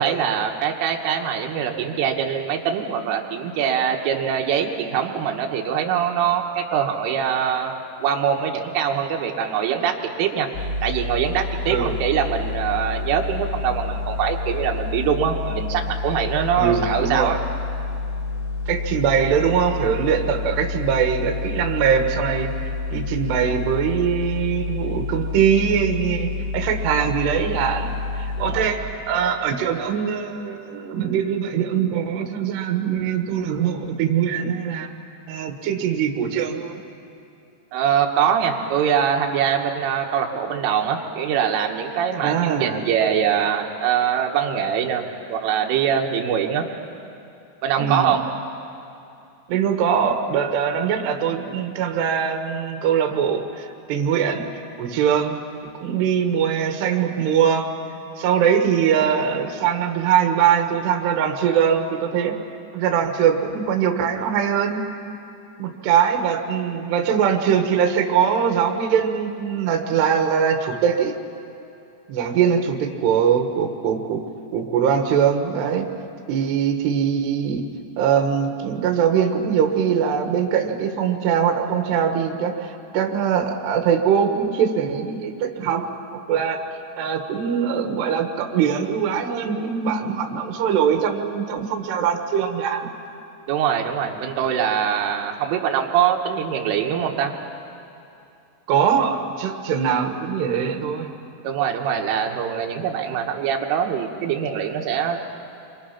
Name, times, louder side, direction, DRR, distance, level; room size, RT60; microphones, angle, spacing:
voice 1, 0.0-17.4 28.4-28.8 37.7-45.0 45.3-46.8 47.6-48.2 93.5-97.4 101.4-105.2, right 8 dB, 90° right, 2 dB, 3.9 m, -23 dB
sound 1, 10.5-28.7, left 4 dB, 70° left, 5.5 m, -28 dB
voice 2, 16.6-17.3 18.7-22.5 22.9-26.3 26.5-27.9 28.2-28.8 29.1-34.9 35.3-36.8 42.2-42.8 47.8-48.2 49.5-54.5 54.8-55.4 55.8-57.7 58.2-62.4 62.7-64.8 65.6-71.2 72.1-74.2 74.5-75.9 76.3-77.6 78.0-85.9 86.3-86.6 87.0-92.9 98.7-101.1, right 8 dB, 70° right, 4 dB, 3.2 m, -22 dB
28.5 x 24.0 x 5.8 m, 2.7 s
omnidirectional pair, 5.5 m